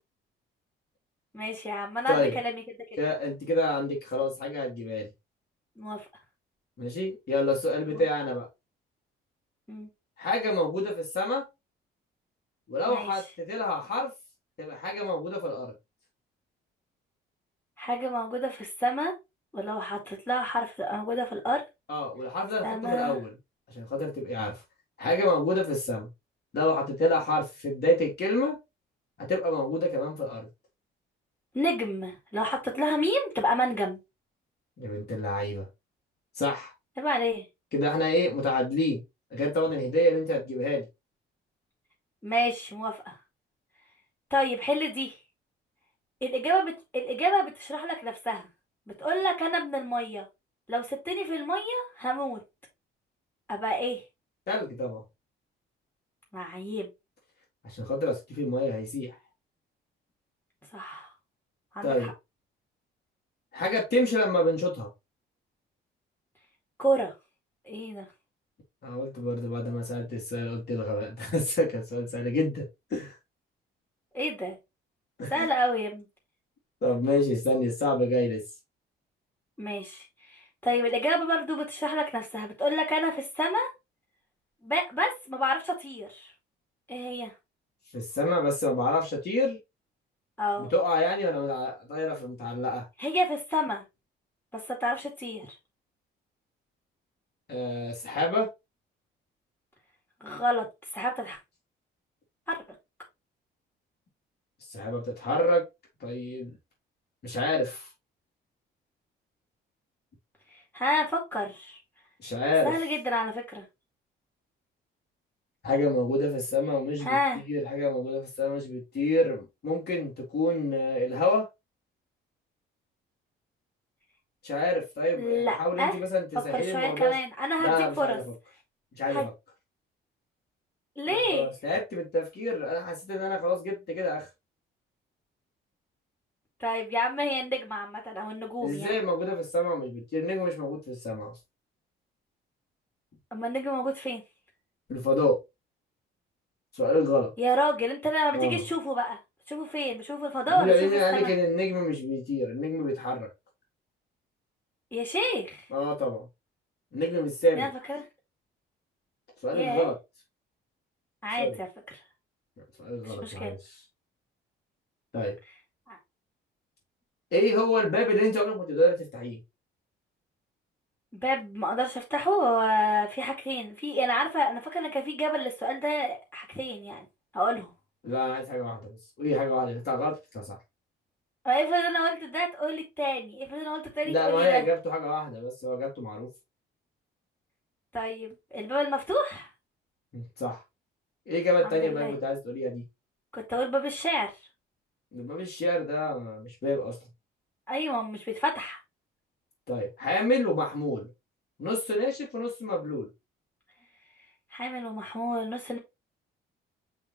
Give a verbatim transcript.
ماشي يا عم، انا قد طيب كلامي كده كده. كده انت كده عندك خلاص حاجة هتجيبها لي. موافقة. ماشي، يلا السؤال بتاعي انا بقى. مم. حاجة موجودة في السماء، ولو ماشي. حطيت لها حرف تبقى حاجة موجودة في الأرض. حاجة موجودة في السماء، ولو حطيت لها حرف تبقى موجودة في الأرض. اه، والحرف ده هنحطه في سما. الأول عشان خاطر تبقي عارفة. حاجة موجودة في السماء، لو حطيت لها حرف في بداية الكلمة هتبقى موجودة كمان في الأرض. نجم، لو حطيت لها ميم تبقى منجم. يا بنت اللعيبة، صح. طب عليه. كده احنا ايه متعادلين، غير طبعا الهدية اللي انت هتجيبها لي. ماشي موافقة. طيب حل دي. الإجابة بت... الإجابة بتشرح لك نفسها. بتقول لك أنا ابن المية، لو سبتني في المية هموت. أبقى إيه؟ تلج طبعا. عيب. عشان خاطر لو سبتيه في المية هيسيح. صح، عندك طيب، حق. حاجة بتمشي لما بنشوطها. كرة. إيه ده؟ أنا قلت برضه بعد ما سألت السؤال قلت الغباء ده بس كان سؤال سهل جدا. إيه ده؟ سهلة أوي يا ابني. طب ماشي، استني الصعب جاي لسه. ماشي. طيب الإجابة برضو بتشرح لك نفسها. بتقول لك أنا في السماء ب... بس ما بعرفش أطير. إيه هي؟ في السماء بس ما بعرفش أطير. اه. بتقع يعني ولا متع- طايرة في متعلقة؟ هي في السماء بس ما بتعرفش تطير. آه، سحابة. غلط، السحابة بتتحرك. السحابة بتتحرك، طيب مش عارف. ها فكر. مش سهل عارف. جدا على فكرة. حاجة موجودة في السماء ومش ها. بتطير، حاجة موجودة في السماء مش بتطير، ممكن تكون آه، الهواء. مش عارف، طيب لأ. حاول انت مثلا فكر تسهلي شوية الموضوع. كمان، أنا لا هديك مش عايز فرص. افكر، مش عايز هت... افكر. لا ليه؟ خلاص تعبت بالتفكير، انا حسيت ان انا خلاص جبت كده اخر. طيب يا عم، هي النجمة عامة أو النجوم ازاي يعني. موجودة في السماء ومش بتطير؟ النجم مش موجود في السماء اصلا. أما النجم موجود فين؟ في الفضاء. سؤال غلط. يا راجل انت لما بتيجي اه. تشوفه بقى تشوفه فين؟ بتشوفه في الفضاء ولا تشوفه في قال لك ان السماء؟ النجم مش بيطير، النجم بيتحرك. يا شيخ. اه طبعا، النجم مش ده انا ثابت. فاكره. سؤالك ياه. غلط. عادي سوري، على فكرة. سؤالك مش غلط مشكلة. معلش. طيب، ايه هو الباب اللي انت عمرك ما تقدري تفتحيه؟ باب ما اقدرش افتحه، هو في حاجتين. في انا عارفة، انا فاكرة ان كان في جبل للسؤال ده. حاجتين يعني هقولهم. لا انا عايز حاجة واحدة بس، قولي حاجة واحدة، تطلع غلط تطلع صح. افرض انا قلت ده تقولي التاني، افرض انا قلت التاني لا، ما تقولي هي ده. اجابته حاجة واحدة بس، هو اجابته معروف. طيب الباب المفتوح. صح. ايه الإجابة الحمد التانية بقى اللي لله. كنت عايز تقوليها دي؟ كنت اقول باب الشعر. باب الشعر ده مش باب اصلا. ايوه مش بيتفتح. طيب، حامل ومحمول، نص ناشف ونص مبلول. حامل ومحمول نص.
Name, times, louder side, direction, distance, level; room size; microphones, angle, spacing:
voice 1, 1.3-2.6 5.8-6.0 7.9-8.0 9.7-9.9 12.8-13.1 17.8-19.1 19.5-21.6 22.6-23.2 31.5-34.0 37.0-37.4 42.2-43.1 44.3-45.2 46.2-48.5 49.0-50.3 50.7-52.4 53.5-54.0 56.3-56.9 60.7-61.1 61.7-61.9 66.8-67.1 67.7-68.1 74.1-74.6 75.3-76.1 79.6-83.7 84.6-86.3 86.9-87.3 90.4-90.7 93.0-93.8 94.5-95.5 100.2-100.7 100.9-101.4 102.5-102.6 110.7-111.8 112.6-113.6 117.0-117.4 125.1-125.9 126.5-128.2 129.1-129.3 131.0-131.5 136.6-139.0 143.3-144.2 147.4-149.2 149.5-151.3 154.9-155.6 157.6-158.0 159.5-159.9 161.2-161.7 163.0-163.5 165.9-166.0 171.1-177.0 177.3-177.7 181.4-184.7 187.9-189.5 191.6-192.1 193.3-194.3 197.7-198.8 204.5-205.8, equal, 10° left, 4.7 m, -29 dB
voice 2, 2.1-2.4 3.0-5.1 6.8-8.5 10.2-11.4 12.7-14.1 14.6-15.7 21.9-23.4 23.7-24.6 25.0-26.1 26.5-28.6 29.3-30.5 34.8-35.7 36.4-36.7 37.7-39.0 39.3-40.9 54.5-55.0 57.6-59.2 61.8-62.1 63.5-64.9 68.8-72.7 72.9-73.1 75.2-75.5 76.8-78.4 87.9-89.6 90.6-92.8 97.5-98.5 104.7-105.6 106.0-106.6 107.2-107.9 112.2-112.7 115.6-121.5 124.4-127.2 127.6-128.2 128.9-129.3 131.1-134.3 138.6-141.3 144.9-145.4 146.7-147.3 148.3-148.6 150.5-153.3 155.7-156.3 156.9-157.7 159.4-160.0 161.4-161.6 162.8-163.8 165.1-165.4 167.3-169.4 178.0-180.6 184.0-186.3 190.1-190.6 191.3-192.8 195.1-197.0 199.7-201.1 201.6-203.1, left 1 dB, 55° left, 3.6 m, -28 dB
6.2 x 5.8 x 3.3 m
cardioid pair, 90°, 20 cm